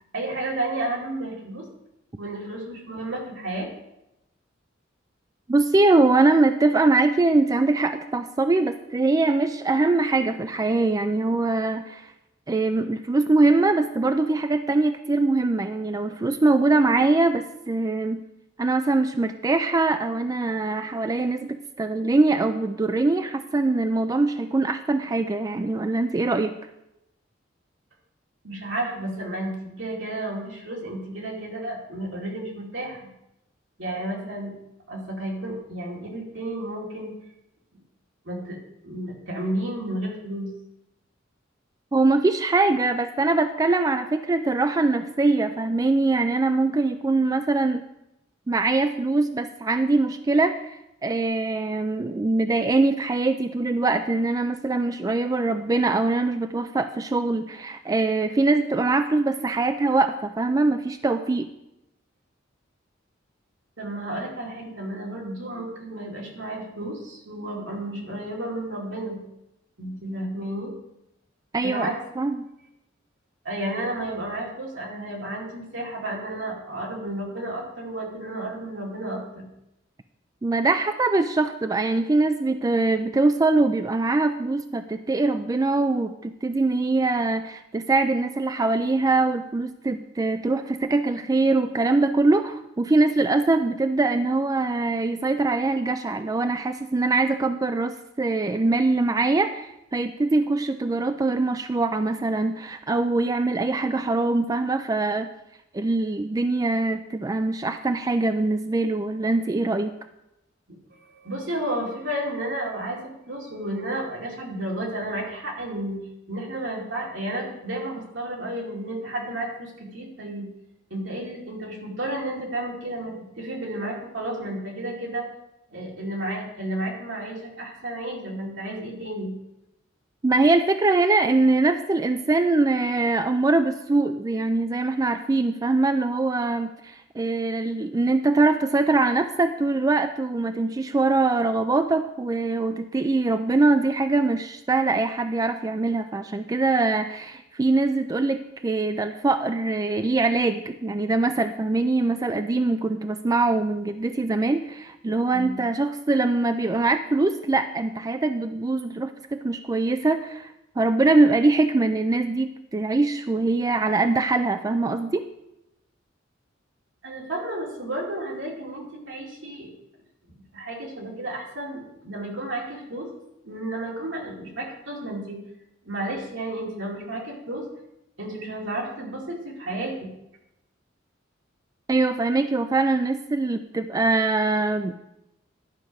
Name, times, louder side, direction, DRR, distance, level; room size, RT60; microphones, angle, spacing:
voice 1, 0.1-1.7 2.2-3.7 28.4-33.1 33.8-34.5 34.9-37.1 38.2-38.6 38.8-40.5 63.8-69.2 69.8-70.7 71.6-71.9 73.4-79.4 110.7-116.0 116.3-120.5 120.9-125.2 125.7-129.3 155.3-155.6 167.0-169.7 170.5-173.1 173.4-175.4 175.8-177.7 178.2-179.9, right 1 dB, 75° right, -2 dB, 2.6 m, -32 dB
voice 2, 5.5-12.1 12.5-18.2 18.6-26.5 41.9-47.8 48.5-61.5 71.5-71.9 72.2-72.5 80.4-105.3 105.7-109.9 130.2-165.2 181.9-184.9, right 3 dB, 20° right, 8 dB, 0.3 m, -23 dB
11.0 x 6.1 x 5.3 m, 0.88 s
head